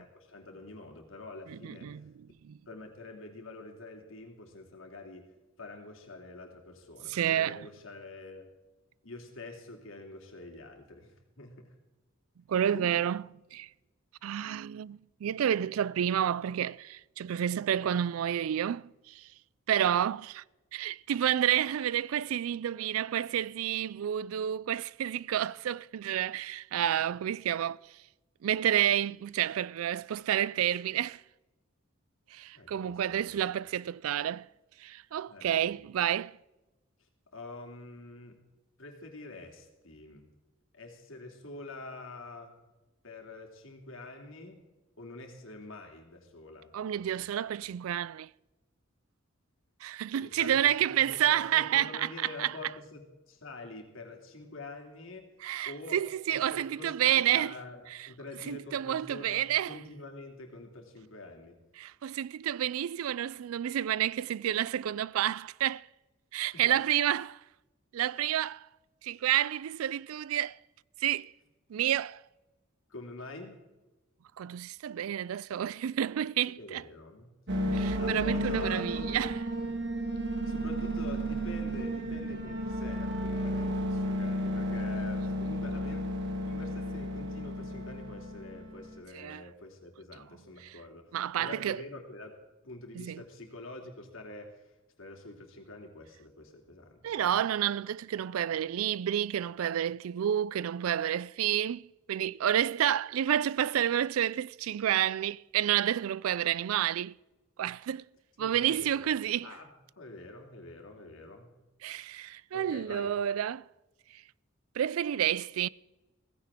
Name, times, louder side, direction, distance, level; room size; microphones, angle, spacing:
voice 1, 0.0-1.9 2.7-5.3 5.6-8.4 9.0-11.7 12.7-12.9 32.5-33.4 35.3-35.9 37.3-38.4 38.8-40.3 40.7-42.6 43.0-44.6 45.0-47.8 50.2-55.3 55.6-56.0 56.3-61.6 66.4-66.6 72.9-73.6 76.6-77.3 77.6-79.3 80.4-86.1 86.5-91.1 91.4-92.3 92.6-94.7 95.0-97.4 108.4-109.1 109.4-109.7 110.0-111.5 112.5-113.2, left 2 dB, 70° left, 2.8 m, -46 dB
voice 2, 1.5-2.1 2.4-2.6 7.1-7.7 12.5-13.2 13.5-13.7 14.2-19.3 19.7-20.4 20.7-27.8 28.4-31.2 32.3-34.5 34.8-36.4 46.7-48.3 49.8-52.5 55.4-57.5 58.0-58.1 58.5-59.8 61.8-65.9 66.3-67.4 67.9-68.7 69.0-70.6 71.0-71.3 71.7-72.2 74.4-76.8 77.7-79.4 89.2-89.4 90.6-90.7 91.1-91.8 92.9-93.2 97.0-107.1 107.6-108.0 108.4-109.5 111.8-113.6 114.1-114.2 114.8-115.7, right 10 dB, 85° right, 0.3 m, -30 dB
sound 1, 77.5-89.0, equal, 60° right, 2.1 m, -33 dB
16.5 x 15.5 x 3.7 m
head